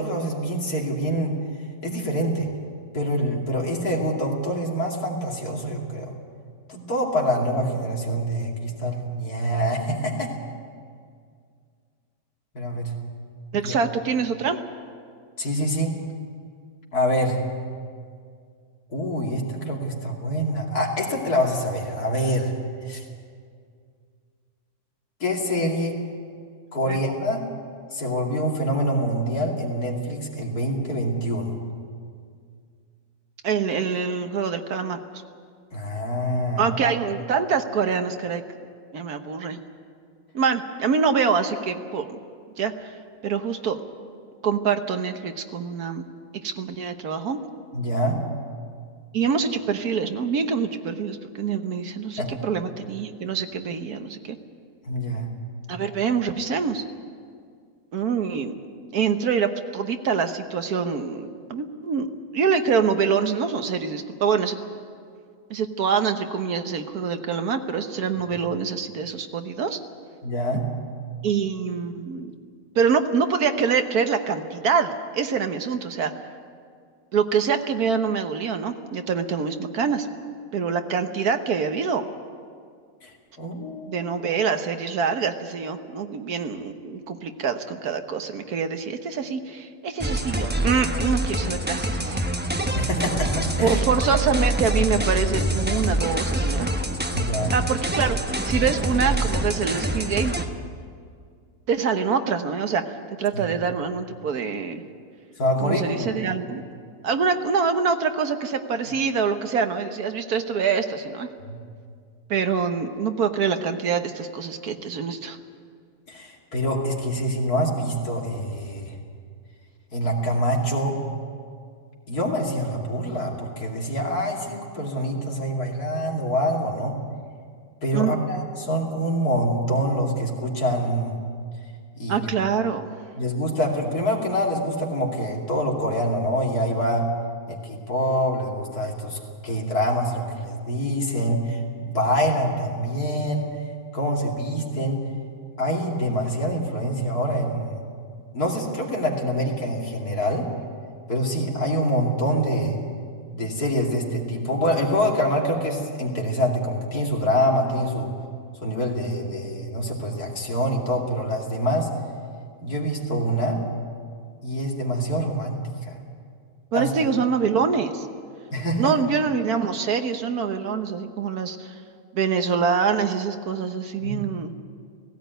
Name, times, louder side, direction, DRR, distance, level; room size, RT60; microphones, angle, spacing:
voice 1, 0.0-1.4 1.8-2.5 2.9-6.1 6.7-10.3 12.5-12.9 13.6-13.7 15.4-16.0 16.9-17.4 18.9-22.5 22.8-23.1 25.2-26.0 26.7-27.4 27.9-31.6 35.7-36.6 47.7-48.2 52.2-52.3 54.8-55.3 70.2-70.6 83.0-84.1 92.7-93.8 97.1-97.5 103.3-103.5 105.4-106.1 111.5-111.6 116.1-118.9 119.9-121.0 122.1-127.0 127.8-131.2 131.9-132.3 133.2-137.1 137.5-143.6 143.9-145.1 145.6-147.7 148.3-150.5 151.1-152.8 153.3-158.1 158.6-161.9 162.6-163.6 164.4-166.0 166.7-167.0 168.5-168.9 174.0-174.2, equal, 75° left, 0 dB, 3.1 m, -25 dB
voice 2, 13.5-14.6 26.9-27.0 33.4-35.0 36.6-38.4 38.9-39.6 40.3-42.2 42.6-42.9 43.2-43.8 44.4-46.1 46.4-47.4 49.1-54.4 55.7-56.8 57.9-58.5 58.9-62.1 62.3-64.6 65.5-69.8 70.5-70.6 71.2-72.4 72.8-76.1 77.1-80.1 80.5-82.0 83.9-92.3 93.6-96.7 97.5-100.3 101.7-104.8 105.6-106.6 107.0-111.3 112.3-115.4 127.9-128.2 132.1-132.9 166.7-168.1 168.8-171.8 172.1-174.6, right 6 dB, 75° right, 8 dB, 1.6 m, -25 dB
sound 1, 90.0-100.5, right 1 dB, 10° right, 0.8 m, -25 dB
17.0 x 16.5 x 9.1 m, 2.1 s
omnidirectional pair, 1.6 m